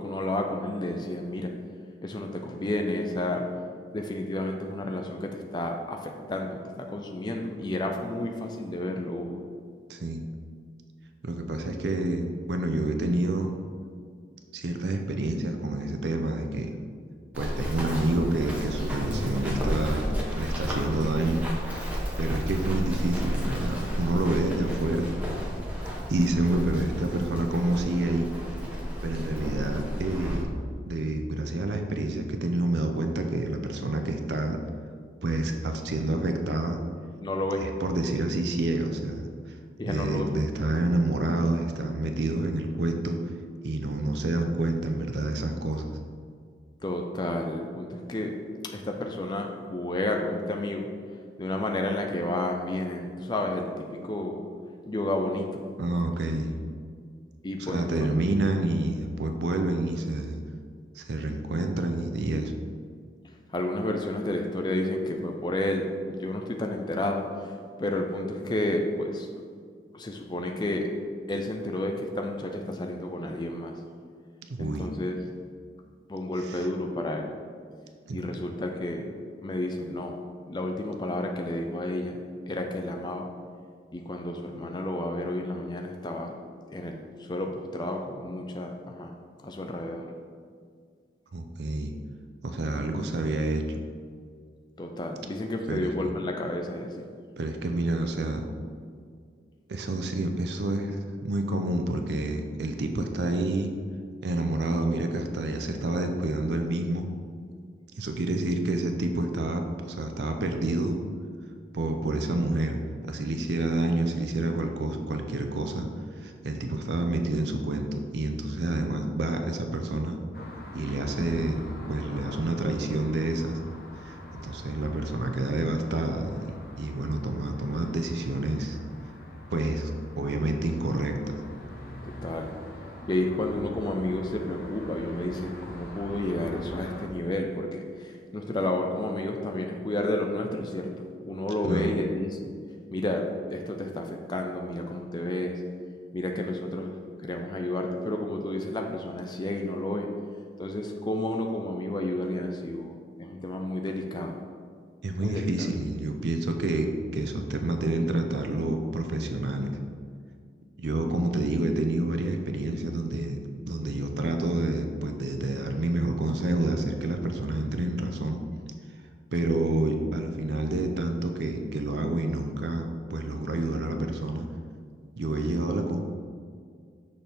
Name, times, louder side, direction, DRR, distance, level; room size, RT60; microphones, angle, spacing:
voice 1, 0.0-1.5 2.0-3.5 3.9-9.4 37.2-37.7 39.8-40.3 46.8-48.4 48.6-50.9 51.4-54.4 54.9-55.6 56.2-56.5 57.4-58.1 63.5-69.3 69.9-70.9 71.3-73.7 74.6-75.2 76.1-77.3 78.1-79.2 79.4-80.2 80.5-82.2 82.5-83.3 83.9-86.3 86.7-89.1 89.4-90.1 94.8-97.0 132.0-132.5 133.1-142.5 142.9-145.6 146.1-150.1 150.6-154.4 155.2-155.7, left 1 dB, 25° left, 3 dB, 0.5 m, -31 dB
voice 2, 9.9-10.2 11.2-13.5 14.5-16.7 17.4-20.1 20.4-25.1 26.1-28.3 29.0-30.5 30.9-34.6 35.2-36.8 37.6-39.6 39.8-43.2 43.6-45.9 55.8-56.5 57.6-60.4 60.9-62.5 74.6-74.9 76.4-76.7 78.1-78.3 91.3-91.9 92.4-93.8 95.7-95.9 97.4-98.4 99.7-103.7 104.2-107.1 108.0-111.0 111.7-112.8 113.0-115.9 116.2-120.2 120.7-123.6 124.0-126.4 126.8-128.8 129.5-131.3 141.6-141.9 155.0-159.8 160.8-168.4 169.3-174.5 175.2-176.0, right 2 dB, 80° right, 5 dB, 0.5 m, -28 dB
Run, 17.3-30.4, equal, 10° right, 0.9 m, -32 dB
sound 1, 120.3-137.1, left 1 dB, 55° left, 0.9 m, -43 dB
6.5 x 5.9 x 3.5 m, 2.1 s
head